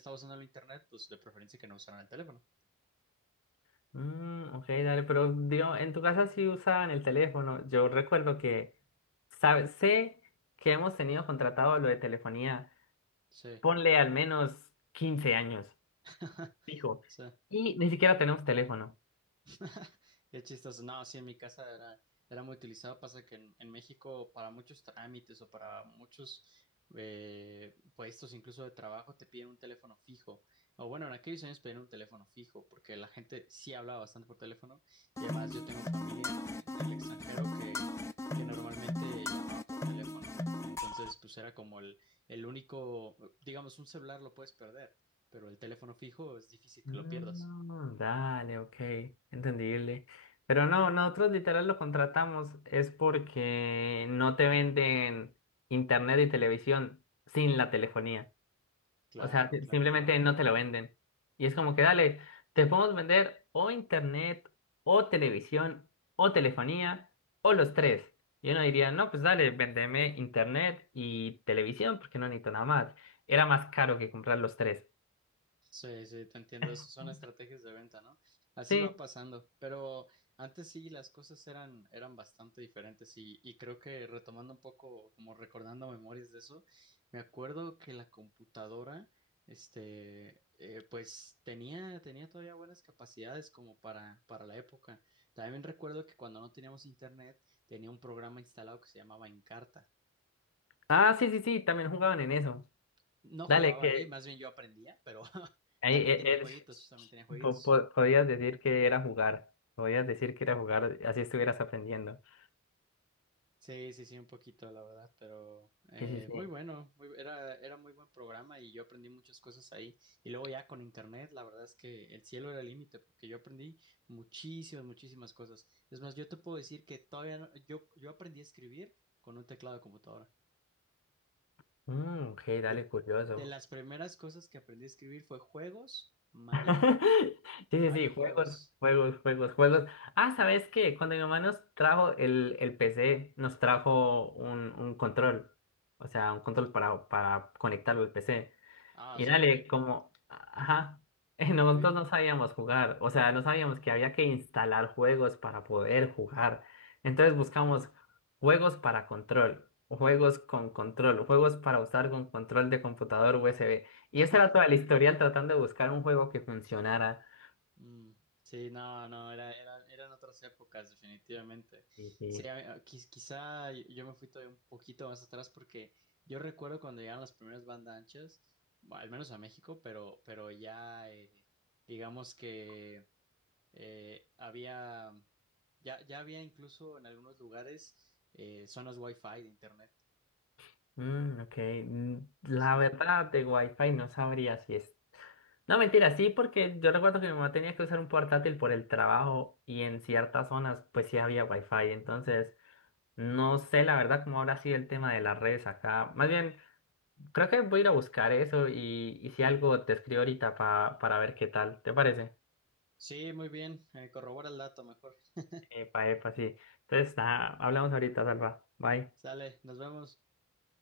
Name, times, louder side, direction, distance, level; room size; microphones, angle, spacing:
voice 1, 0.0-2.4 13.3-13.6 16.0-16.8 17.2-17.3 19.5-22.0 22.3-26.6 26.9-27.7 28.0-37.9 38.3-40.3 40.6-44.9 45.3-47.5 59.1-60.1 75.7-89.1 89.5-97.3 97.7-99.9 103.2-105.5 105.9-107.7 113.6-128.9 129.2-130.3 132.7-132.8 133.3-136.1 136.3-136.8 137.8-138.7 148.9-149.6 150.6-150.9 151.7-151.9 157.7-157.9 164.2-164.4 167.8-168.2 168.5-178.4 178.8-181.4 181.9-183.0 183.7-185.2 185.8-189.9 192.6-192.8 213.0-215.6 219.2-220.1, right 1 dB, 20° right, 1.2 m, -48 dB
voice 2, 3.9-8.7 9.4-10.1 10.6-12.7 13.6-14.6 14.9-15.7 16.8-17.0 17.5-18.9 46.9-55.3 55.7-57.0 57.3-58.2 59.2-60.9 61.4-64.4 64.9-65.8 66.2-67.0 67.4-68.1 68.4-72.9 73.3-74.8 77.0-77.1 78.7-78.9 100.9-102.6 103.5-104.0 105.8-106.5 107.3-109.4 109.8-112.2 116.0-116.4 131.9-133.4 136.5-138.5 138.8-145.5 146.0-148.5 149.2-150.0 150.3-151.0 151.4-157.9 158.4-159.6 159.9-167.2 172.0-172.4 190.6-190.7 191.0-194.9 195.1-195.3 195.7-202.5 203.2-206.6 207.2-212.3 215.7-216.5 216.9-219.1, left 5 dB, 85° left, 0.8 m, -29 dB
sound 1, 35.2-41.1, left 2 dB, 15° left, 0.4 m, -39 dB
13.5 x 6.3 x 2.4 m
head